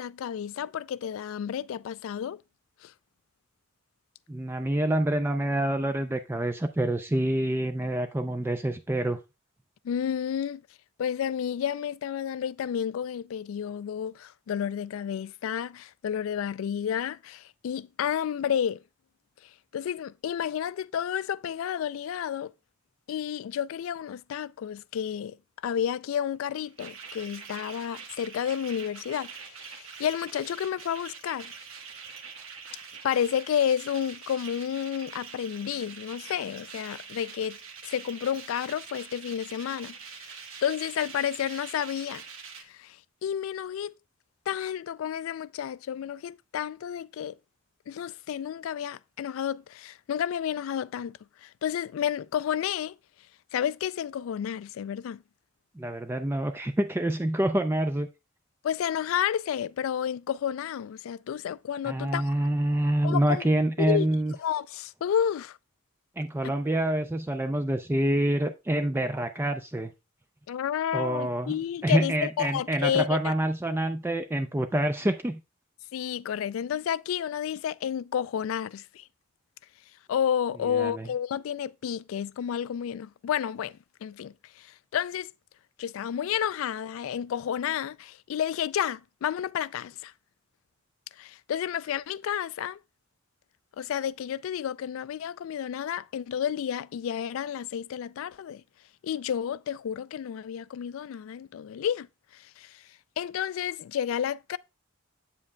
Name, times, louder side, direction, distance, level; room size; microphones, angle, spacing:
voice 1, 0.0-2.4 2.8-2.9 9.8-10.6 11.0-18.8 19.7-22.5 23.1-25.4 25.6-29.3 29.6-31.5 33.0-37.6 37.8-40.3 40.6-42.2 42.7-43.9 44.5-47.4 47.9-53.0 53.5-55.2 58.6-62.3 63.0-63.4 63.8-64.1 64.4-65.6 70.5-73.3 75.9-79.0 80.1-85.3 85.8-90.1 91.2-92.8 93.8-98.6 99.0-102.1 102.3-102.8 103.2-104.6, left 9 dB, 75° left, 0.3 m, -31 dB
voice 2, 4.3-9.2 55.8-58.1 61.9-64.3 66.2-69.9 70.9-71.5 71.8-75.4 80.7-81.1, right 1 dB, 10° right, 0.3 m, -27 dB
sound 1, 26.6-42.6, right 5 dB, 75° right, 1.2 m, -44 dB
8.3 x 7.4 x 2.2 m
head